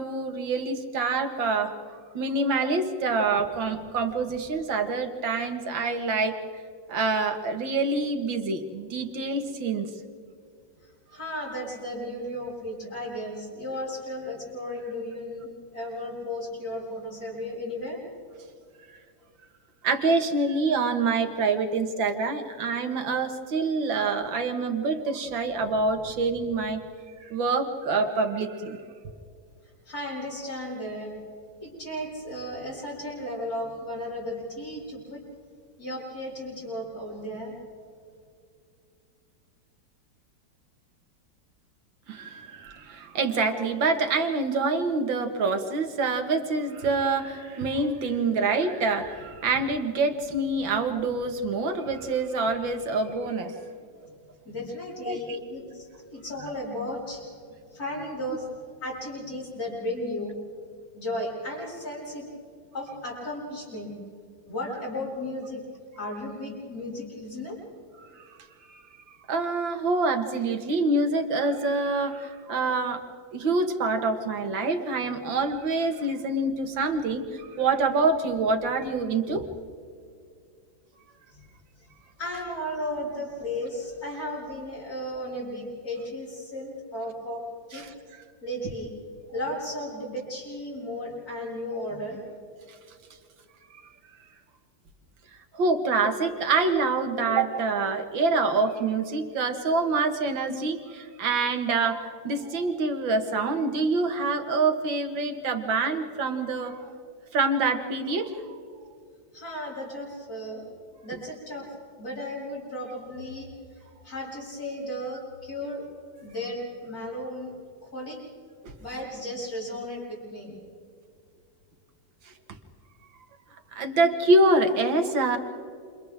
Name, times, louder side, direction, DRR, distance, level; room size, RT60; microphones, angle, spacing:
voice 1, 0.0-6.4 6.9-9.9 19.8-26.8 27.2-28.8 42.1-53.6 55.0-55.4 68.1-68.2 68.7-68.8 69.1-73.0 73.3-79.5 87.7-87.9 93.7-93.8 95.5-106.9 107.3-108.6 118.6-118.7 122.2-122.3 123.7-125.4, right 3 dB, 80° right, 6 dB, 2.4 m, -26 dB
voice 2, 10.8-18.0 29.8-31.1 31.6-35.2 35.8-37.5 54.0-54.1 54.4-57.3 57.7-58.6 58.8-60.4 60.9-62.2 62.7-63.9 64.5-65.6 66.0-67.6 81.3-81.4 81.8-81.9 82.2-87.8 88.4-88.9 89.3-92.2 109.3-110.7 111.0-115.9 116.2-117.5 117.8-118.2 118.8-120.6, left 1 dB, 50° left, -4 dB, 8.2 m, -35 dB
29.0 x 29.0 x 3.6 m, 2.3 s
omnidirectional pair, 2.0 m